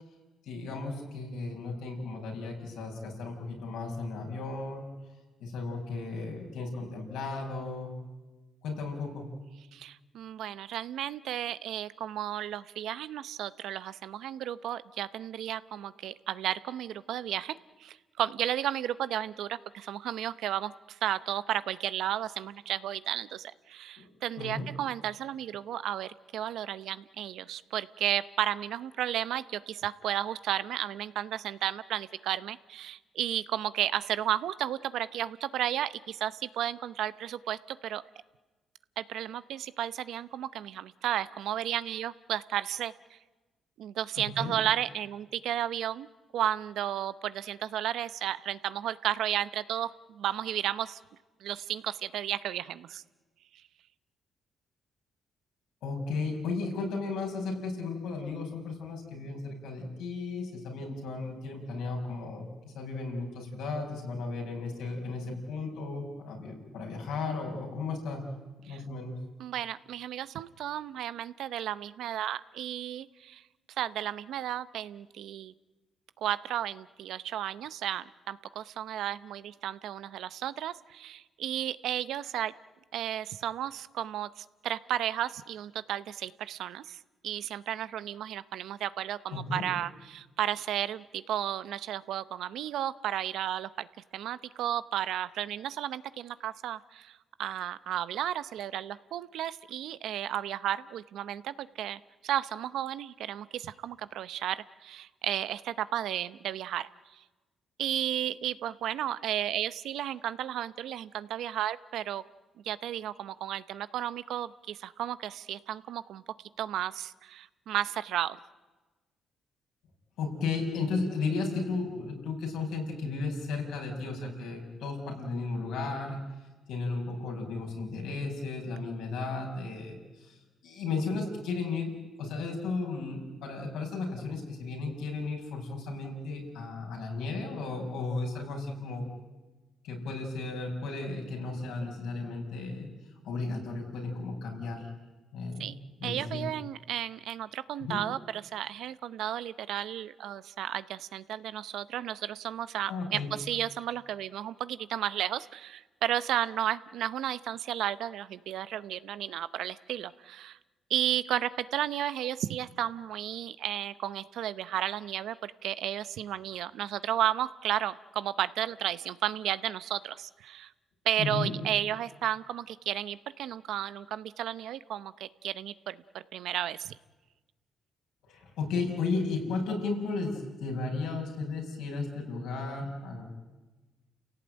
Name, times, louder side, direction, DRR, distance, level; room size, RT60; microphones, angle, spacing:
voice 1, 0.5-4.8 5.4-7.9 8.6-9.2 24.0-24.1 24.4-24.7 44.2-44.5 55.8-68.2 68.7-69.1 89.3-89.7 120.2-126.2 126.7-131.9 132.2-139.0 139.8-142.9 143.2-144.9 145.3-145.7 146.0-146.5 147.8-148.0 152.9-153.3 171.2-171.5 178.3-183.2, left 3 dB, 85° left, 1 dB, 5.9 m, -34 dB
voice 2, 9.7-17.5 17.8-38.0 39.0-42.9 43.8-46.1 46.3-51.0 51.4-53.0 68.7-68.8 69.4-73.4 73.8-75.5 76.2-82.5 82.9-87.0 87.2-93.9 94.1-106.9 107.8-112.2 112.6-118.4 145.6-145.7 146.0-160.6 160.9-170.7 171.0-176.9, right 11 dB, 80° right, 15 dB, 0.7 m, -33 dB
29.5 x 17.0 x 8.9 m, 1.2 s
cardioid pair, 90°, 0 cm